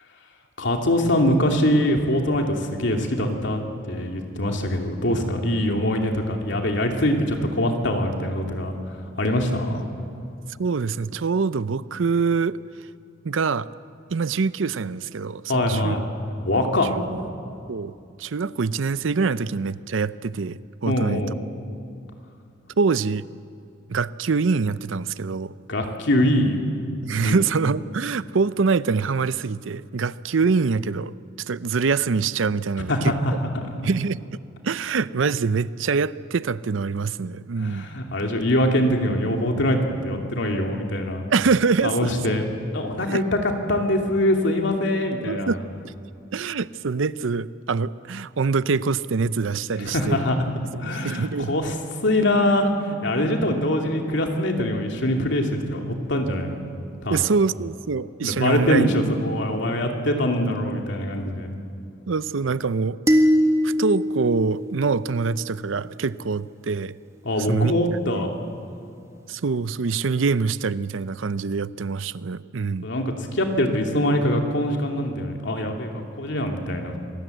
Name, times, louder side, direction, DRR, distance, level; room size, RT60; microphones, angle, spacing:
voice 1, 0.6-3.6 3.9-8.7 9.2-9.9 15.5-16.0 16.4-17.3 20.9-21.3 25.7-26.6 27.2-27.4 32.9-33.6 37.6-41.3 41.8-42.4 42.7-45.6 49.8-50.4 50.8-51.7 52.0-56.6 57.0-57.3 58.2-61.5 67.2-68.3 72.8-77.0, left 1 dB, 65° left, 2 dB, 2.7 m, -23 dB
voice 2, 10.6-12.6 13.2-13.7 14.1-15.4 15.7-15.9 16.9-17.2 17.7-17.9 18.2-21.2 22.8-23.2 23.9-25.5 27.0-31.1 31.5-33.1 33.7-34.2 34.6-37.9 41.3-42.4 43.1-43.2 45.3-45.6 46.3-50.2 50.8-51.6 57.1-58.9 62.1-63.0 63.6-66.9 67.5-67.8 68.1-68.2 69.3-72.9, right 4 dB, 75° right, 16 dB, 0.6 m, -24 dB
sound 1, 63.1-65.5, equal, 15° right, 1.5 m, -22 dB
26.5 x 18.5 x 8.0 m, 2.5 s
head